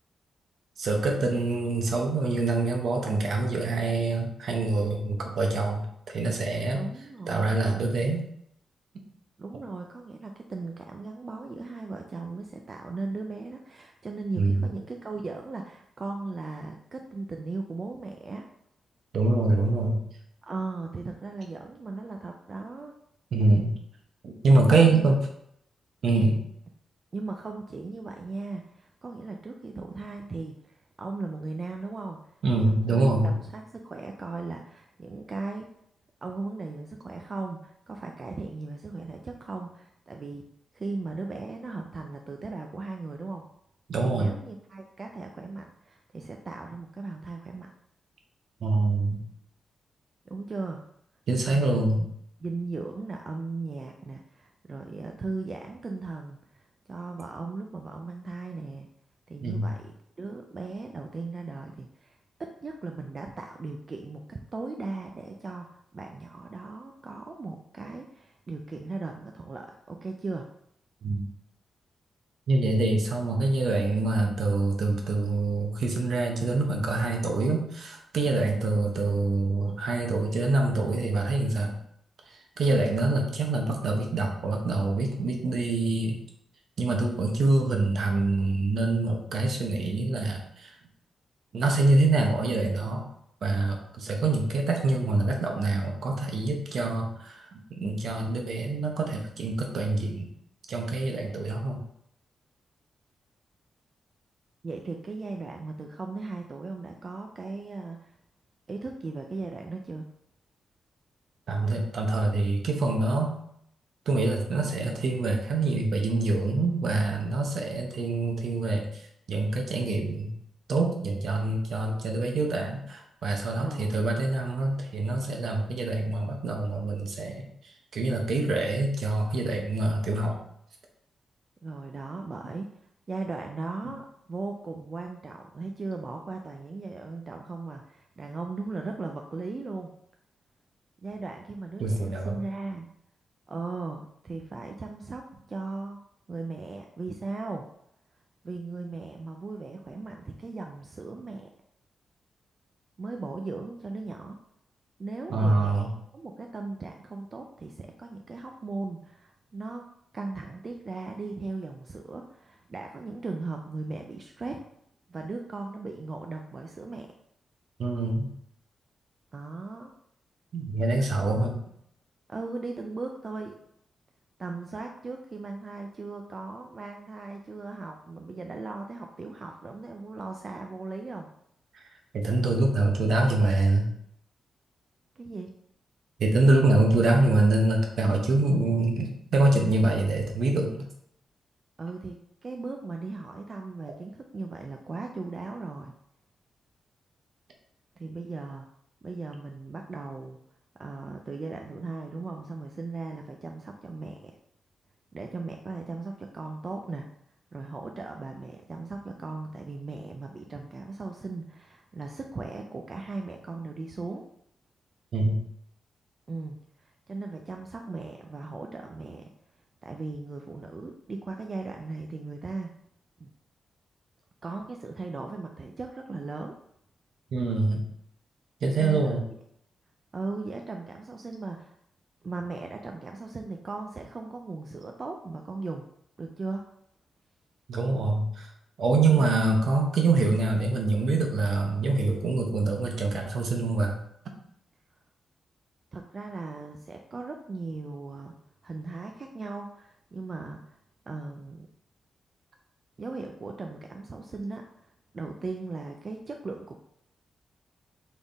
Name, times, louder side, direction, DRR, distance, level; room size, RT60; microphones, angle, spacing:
voice 1, 0.8-6.8 7.3-8.2 14.3-14.7 19.1-20.0 23.3-23.7 24.2-25.2 26.0-26.4 32.4-33.3 43.9-44.3 48.6-49.2 51.3-52.1 59.4-59.7 71.0-71.2 72.5-81.8 82.6-86.2 86.8-90.7 91.5-93.1 93.4-100.3 100.7-101.8 111.5-113.3 114.1-119.0 119.3-120.3 120.7-127.5 127.9-130.4 133.8-133.9 141.8-142.4 155.3-155.9 167.8-168.3 170.5-171.6 182.1-183.9 186.2-190.9 215.1-215.4 227.3-227.8 228.6-229.2 237.7-238.5 238.8-244.0, right 2 dB, 65° right, 2 dB, 0.9 m, -25 dB
voice 2, 6.7-7.6 9.4-18.4 20.4-22.9 24.5-25.1 27.1-32.2 32.6-35.7 36.2-40.5 40.7-43.4 44.0-47.7 50.3-50.8 51.5-51.9 52.4-58.9 59.3-70.5 104.6-108.1 108.7-110.1 123.5-124.1 131.6-132.7 133.1-139.9 141.0-142.9 143.5-146.0 146.3-147.7 148.4-151.5 153.0-154.4 155.0-155.8 156.1-159.9 160.1-164.6 165.1-167.1 169.3-169.9 172.3-173.6 174.4-181.3 185.2-185.5 191.8-195.9 198.0-198.7 199.0-200.4 200.8-204.4 205.1-207.1 207.5-214.3 216.3-219.3 219.8-222.7 223.2-223.3 224.4-226.6 228.8-229.2 230.1-231.8 232.2-235.9 236.2-236.6 239.0-239.3 245.9-248.3 248.6-250.6 251.1-251.7 253.0-256.8, right 3 dB, 35° right, 3 dB, 0.4 m, -37 dB
4.2 x 3.5 x 3.5 m, 0.73 s
wide cardioid pair, 125°, 0 cm